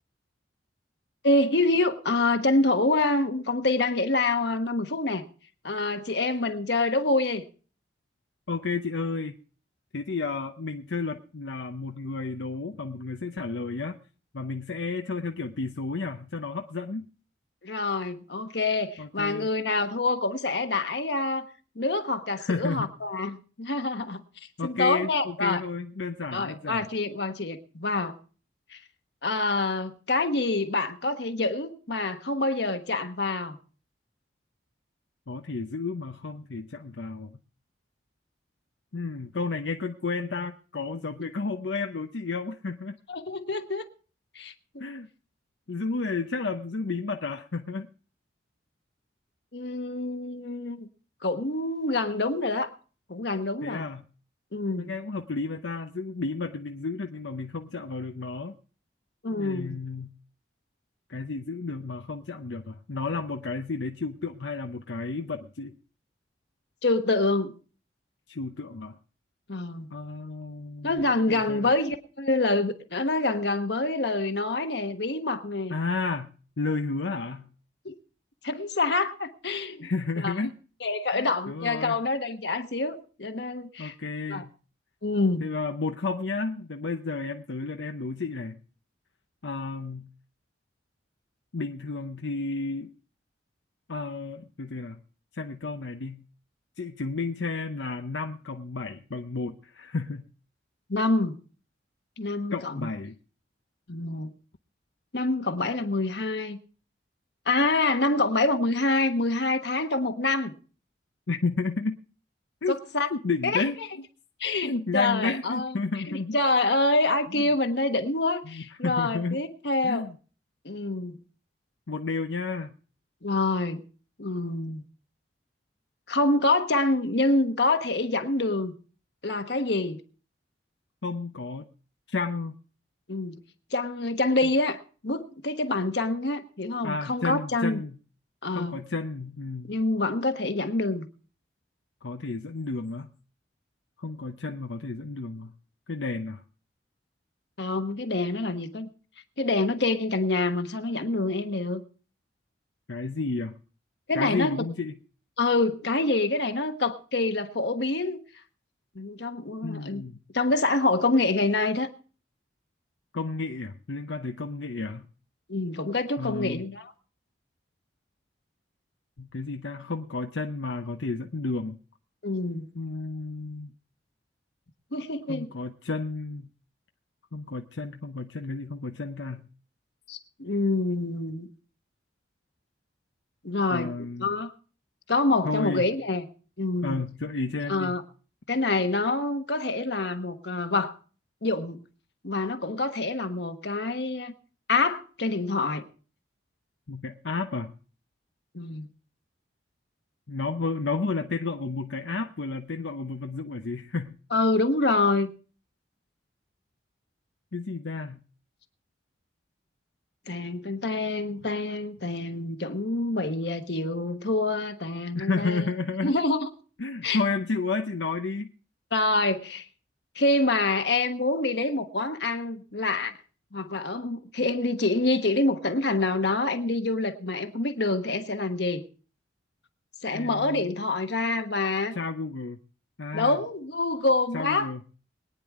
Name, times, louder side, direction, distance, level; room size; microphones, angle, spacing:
voice 1, 1.2-5.2 5.6-7.4 17.6-21.5 21.7-24.2 24.6-25.6 26.3-28.1 28.7-28.8 29.2-33.6 43.1-43.8 44.3-44.8 49.5-50.9 51.2-52.7 53.1-53.9 54.5-54.9 59.2-59.8 66.8-67.5 69.5-69.9 70.8-75.8 77.8-77.9 78.4-79.9 80.2-80.3 80.8-83.9 84.3-84.4 85.0-85.4 100.9-101.4 102.2-102.9 103.9-104.3 105.1-106.6 107.5-110.5 112.7-113.1 113.4-113.6 114.4-115.7 116.1-120.1 120.6-121.2 123.2-123.8 124.2-124.8 126.1-128.7 129.2-130.0 133.1-133.4 133.7-137.8 138.4-138.8 139.7-141.1 147.6-148.9 149.4-151.8 154.1-154.5 155.4-158.2 158.9-160.0 160.3-161.9 165.5-166.9 172.2-172.7 174.9-175.5 180.1-181.5 183.4-184.5 185.1-186.3 186.6-187.0 187.7-188.0 188.5-190.9 191.4-191.8 192.2-194.3 194.7-195.8 198.5-198.9 204.3-205.3 210.3-215.7 216.0-216.5 217.0-217.2 218.9-219.7 220.1-223.1 223.5-228.8 230.0-231.9 233.1-234.7, left 2 dB, 70° left, 1.3 m, -26 dB
voice 2, 8.5-9.3 9.9-14.0 14.3-17.1 19.0-19.5 22.4-22.9 24.6-26.9 35.3-37.4 38.9-43.0 44.8-45.1 45.7-47.9 53.6-54.0 54.8-58.5 59.3-60.1 61.1-65.8 68.3-69.0 69.9-71.0 71.3-71.7 75.7-77.5 79.8-80.5 81.1-82.0 83.8-84.5 85.4-88.6 89.4-90.1 91.5-92.9 93.9-95.0 95.3-96.2 96.8-100.3 102.5-103.1 111.3-112.0 112.6-112.8 113.1-114.0 114.6-116.4 118.4-119.4 119.8-120.2 121.9-122.7 131.0-131.7 132.1-132.6 136.8-138.0 138.5-139.7 142.0-143.1 144.0-145.5 145.9-146.4 152.9-153.5 154.1-154.9 159.6-160.2 163.1-165.1 166.2-166.6 169.2-171.8 172.8-173.7 175.3-176.5 177.3-179.4 183.7-184.3 185.4-185.9 186.8-188.0 196.9-197.7 200.3-204.2 207.5-208.2 215.1-216.1 216.8-218.5 230.1-230.8 231.9-232.6 233.0-233.4 234.3-234.8, left 3 dB, 85° left, 0.7 m, -32 dB
22.5 x 9.7 x 3.6 m
head